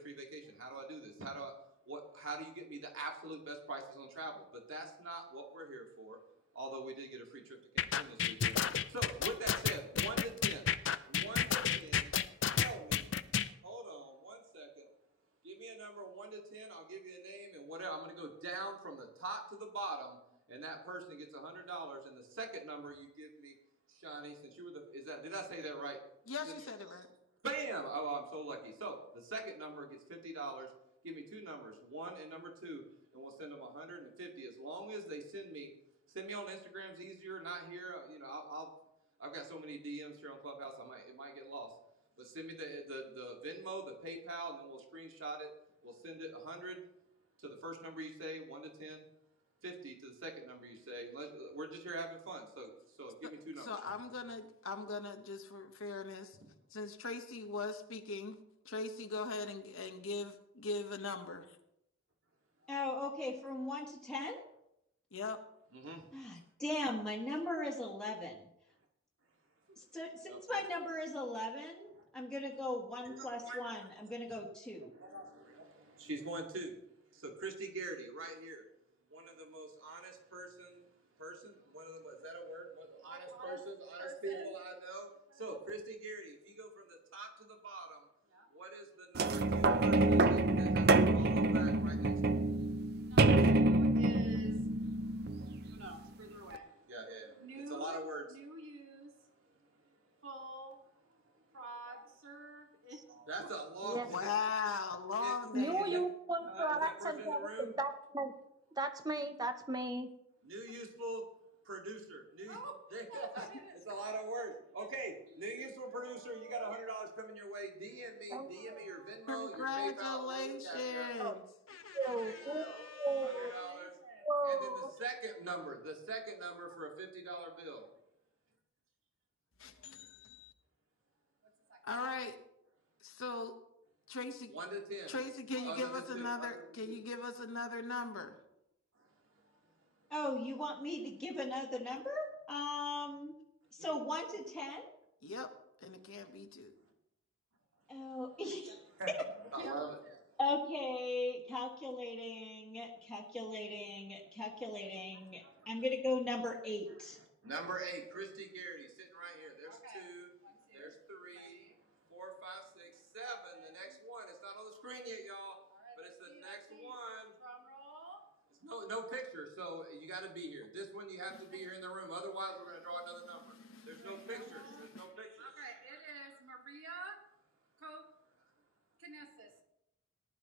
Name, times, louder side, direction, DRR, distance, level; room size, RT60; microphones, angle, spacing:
voice 1, 0.0-1.5 1.9-6.2 6.5-8.6 8.9-10.7 11.1-12.1 12.5-13.1 13.6-14.9 15.4-20.2 20.5-23.6 23.9-26.0 27.4-30.7 31.0-32.8 33.1-35.7 36.1-38.7 39.2-41.8 42.2-45.5 45.8-46.8 47.4-49.0 49.6-53.8 56.4-56.5 65.7-66.1 69.7-69.8 70.3-70.6 71.9-72.0 73.0-73.7 74.8-76.8 77.1-78.7 79.1-80.9 81.2-92.4 93.0-99.1 99.5-99.9 100.2-104.3 105.2-106.0 106.4-107.7 110.4-111.3 111.6-121.1 122.2-127.9 131.7-131.8 134.5-135.2 135.5-137.0 139.0-139.1 139.4-139.6 148.1-150.4 155.1-155.9 156.9-168.2 168.5-173.5 173.9-177.2 177.8-178.0 179.0-179.5, right 2 dB, 80° right, 2 dB, 2.2 m, -45 dB
sound 1, 7.8-13.5, left 8 dB, 65° left, 0.6 m, -31 dB
voice 2, 26.3-27.1 53.2-53.3 53.6-56.4 56.7-58.4 58.6-61.6 65.1-65.4 104.1-106.0 119.3-123.8 129.6-130.5 131.8-132.4 133.0-133.6 134.1-134.5 135.1-138.4 145.2-145.5 145.8-146.7 173.5-175.1, left 4 dB, 90° left, 6 dB, 1.3 m, -41 dB
voice 3, 62.7-64.4 66.1-68.4 69.8-74.9 140.1-143.3 143.8-144.9 147.9-148.8 150.4-157.2, left 2 dB, 5° left, -3 dB, 1.5 m, -39 dB
sound 2, 89.1-95.9 96.5-96.6, right 2 dB, 50° right, 0.6 m, -28 dB
voice 4, 105.5-108.3 108.8-110.1 118.3-118.8 121.2-121.4 121.9-122.7 123.0-123.5 124.2-124.9, right 2 dB, 20° right, 8 dB, 0.8 m, -36 dB
19.0 x 12.0 x 3.2 m, 0.79 s
head